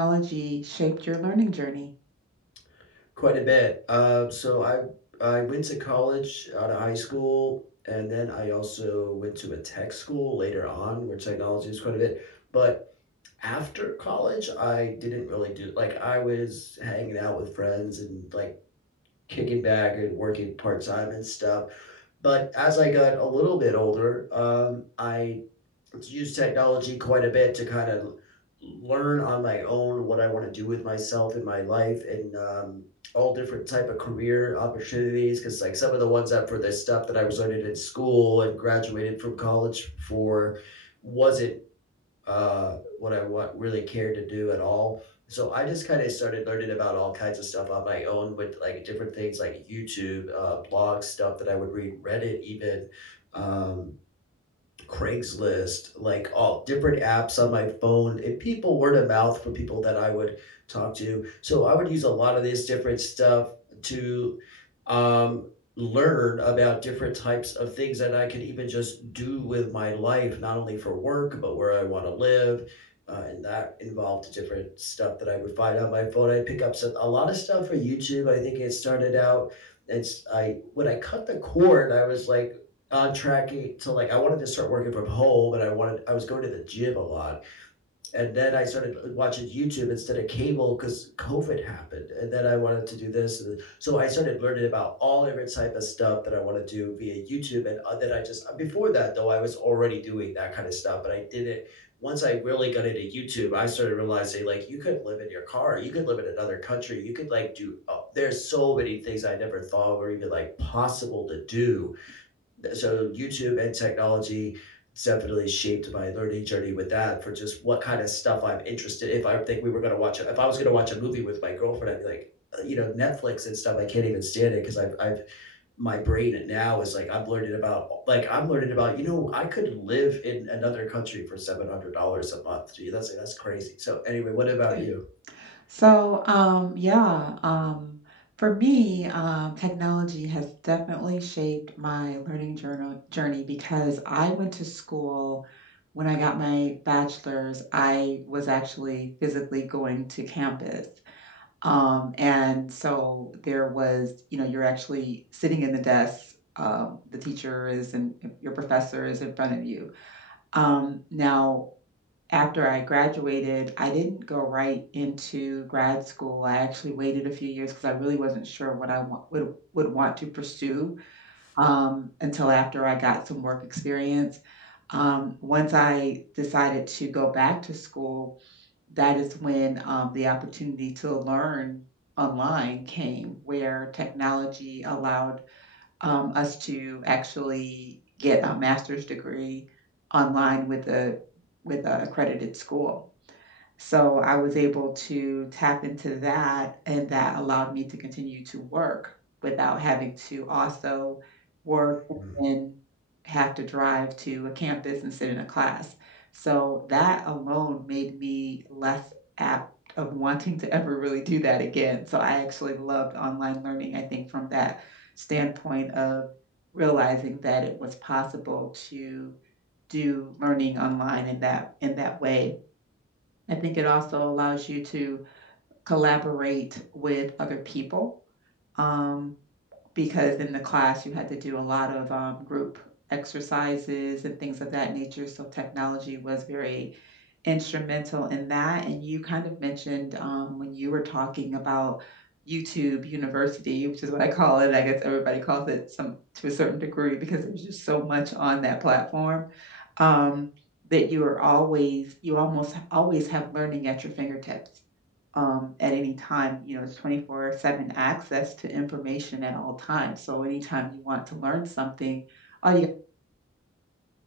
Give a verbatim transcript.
Technology shaped your learning journey? Quite a bit. Uh, so I I went to college out of high school, and then I also went to a tech school later on where technology is quite a bit. But after college, I didn't really do like I was hanging out with friends and like kicking back and working part time and stuff. But as I got a little bit older, um, I used technology quite a bit to kind of learn on my own what I want to do with myself in my life and um, all different type of career opportunities. Because like some of the ones that for the stuff that I was learning in school and graduated from college for wasn't uh, what I want really cared to do at all. So I just kind of started learning about all kinds of stuff on my own with like different things like YouTube, uh, blog stuff that I would read, Reddit, even. Um, Craigslist, like all different apps on my phone, and people word of mouth from people that I would talk to. So I would use a lot of this different stuff to um, learn about different types of things that I could even just do with my life, not only for work, but where I want to live. Uh, and that involved different stuff that I would find on my phone. I'd pick up some, a lot of stuff for YouTube. I think it started out. It's I when I cut the cord, I was like on tracking to like I wanted to start working from home and I wanted I was going to the gym a lot. And then I started watching YouTube instead of cable because COVID happened. And then I wanted to do this. And so I started learning about all different type of stuff that I want to do via YouTube. And uh, then I just, before that though, I was already doing that kind of stuff, but I didn't, once I really got into YouTube, I started realizing like you could live in your car, you could live in another country, you could like do, oh, there's so many things I never thought were even like possible to do. So YouTube and technology definitely shaped my learning journey with that for just what kind of stuff I'm interested. If I think we were going to watch, if I was going to watch a movie with my girlfriend, I'd be like, uh, you know, Netflix and stuff. I can't even stand it because I've, I've, my brain now is like, I'm learning about, like, I'm learning about, you know, I could live in another country for seven hundred dollars a month. Gee, that's, that's crazy. So anyway, what about you? So, um, yeah, um, for me, um, technology has definitely shaped my learning journal journey because I went to school when I got my bachelor's. I was actually physically going to campus. Um, and so there was, you know, you're actually sitting in the desk, um, the teacher is and your professor is in front of you. Um, now, after I graduated, I didn't go right into grad school. I actually waited a few years because I really wasn't sure what I want, would, would want to pursue um, until after I got some work experience. Um, once I decided to go back to school, that is when um, the opportunity to learn online came, where technology allowed um, us to actually get a master's degree online with a with a accredited school. So I was able to tap into that, and that allowed me to continue to work without having to also work and have to drive to a campus and sit in a class. So that alone made me less apt of wanting to ever really do that again. So I actually loved online learning, I think, from that standpoint of realizing that it was possible to do learning online in that in that way. I think it also allows you to collaborate with other people um, because in the class you had to do a lot of um, group exercises and things of that nature. So technology was very instrumental in that. And you kind of mentioned um, when you were talking about YouTube University, which is what I call it. I guess everybody calls it some to a certain degree because there's just so much on that platform um, that you are always, you almost always have learning at your fingertips um, at any time. You know, it's twenty-four seven access to information at all times. So anytime you want to learn something, all you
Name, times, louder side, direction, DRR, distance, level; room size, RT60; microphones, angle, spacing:
voice 1, 0.0-1.9 134.7-134.8 135.4-138.0 138.4-145.4 145.9-150.8 151.1-156.2 156.6-157.0 157.2-158.1 158.4-161.6 162.3-169.5 169.7-171.3 171.5-178.3 179.0-181.8 182.2-185.6 186.0-187.9 188.2-189.6 190.1-191.1 191.6-193.0 193.8-197.8 198.1-199.0 199.4-201.2 201.6-201.9 202.3-202.7 203.2-209.0 209.4-209.6 210.0-215.0 215.3-216.2 216.7-219.3 219.9-222.5 223.5-225.2 225.9-228.1 228.7-229.3 230.0-232.8 233.1-236.9 237.4-242.1 242.5-246.1 246.4-250.5 250.9-254.6 255.3-262.2 262.6-262.9, right 2 dB, 60° right, 3 dB, 1.5 m, -26 dB
voice 2, 3.2-4.9 5.2-7.5 7.8-12.7 13.4-18.5 19.3-25.4 26.0-28.1 28.6-32.8 33.1-41.6 42.3-44.9 45.3-53.9 54.9-63.4 63.8-64.6 64.9-65.4 65.8-82.4 82.9-87.7 88.1-112.2 112.6-122.2 122.5-135.0, left 2 dB, 80° left, 1 dB, 2.8 m, -26 dB
7.7 x 6.4 x 2.3 m, 0.33 s
head